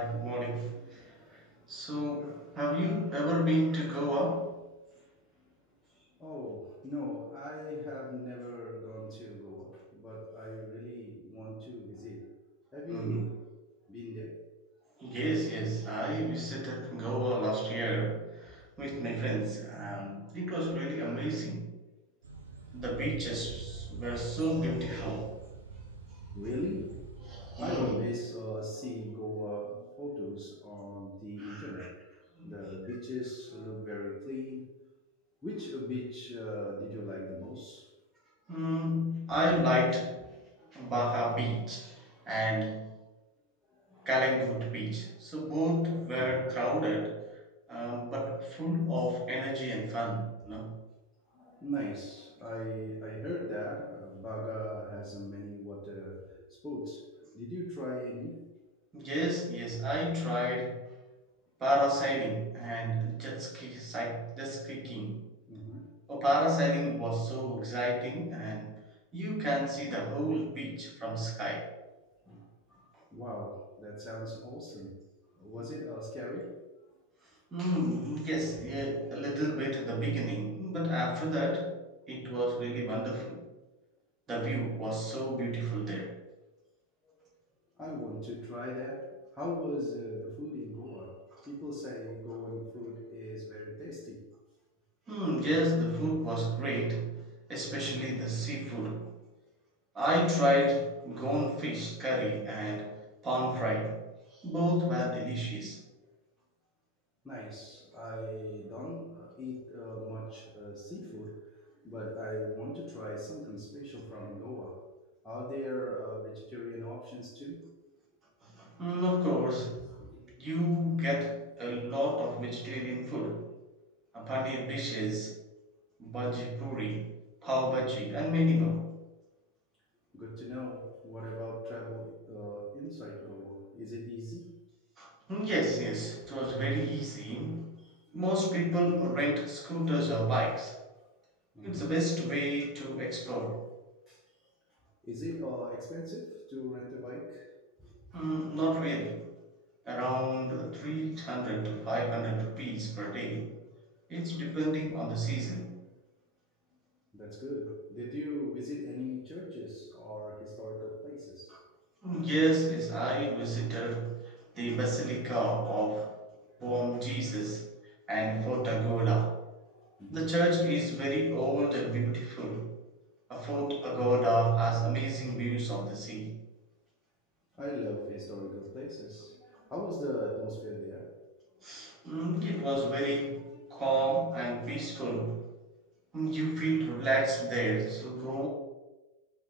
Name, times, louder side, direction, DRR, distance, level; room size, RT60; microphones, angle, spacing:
voice 1, 0.0-1.4 1.7-4.5 12.9-13.3 15.0-21.7 22.7-25.3 27.3-28.0 31.4-31.9 32.4-32.5 38.5-40.3 40.7-42.9 44.1-47.1 47.7-50.7 58.9-60.8 61.6-65.2 66.1-68.7 69.1-71.6 75.6-75.7 77.5-81.7 82.1-83.4 84.3-86.1 95.1-97.1 97.5-99.1 99.9-103.0 103.2-104.0 104.4-105.8 118.6-119.9 120.1-123.5 124.1-125.3 126.0-127.0 127.4-128.9 135.0-137.7 138.1-140.7 141.6-143.6 148.1-149.2 149.9-153.5 154.1-155.7 162.0-166.1 166.6-167.6 168.1-169.3 170.1-172.7 173.3-176.3 181.6-183.4 183.7-185.4 186.1-188.5, right 1 dB, 20° right, -4 dB, 0.8 m, -31 dB
voice 2, 1.0-1.6 1.9-2.4 4.9-5.1 6.2-12.3 12.7-13.4 13.9-14.4 20.1-20.4 23.9-24.0 26.3-31.9 32.4-34.6 35.4-37.9 40.6-40.9 42.1-42.3 43.9-44.1 45.8-46.6 50.5-50.6 51.3-57.1 57.3-58.4 65.5-65.9 72.3-75.0 75.4-76.5 79.0-79.2 87.0-87.1 87.8-91.2 91.5-94.2 102.6-102.8 106.0-106.1 107.2-111.4 111.8-114.8 115.2-117.6 119.9-120.0 130.1-134.5 137.2-137.3 137.8-138.0 141.5-141.9 143.3-143.4 144.1-144.2 145.0-147.5 147.8-148.0 157.1-161.6 164.4-164.5 169.7-170.3 177.6-181.1 181.7-181.9 183.5-183.7, left 1 dB, 10° left, -7 dB, 0.5 m, -40 dB
sound 1, 22.2-27.9, right 5 dB, 70° right, 0.3 m, -45 dB
2.6 x 2.0 x 2.3 m, 1.1 s
figure-of-eight pair, 90°, 0 cm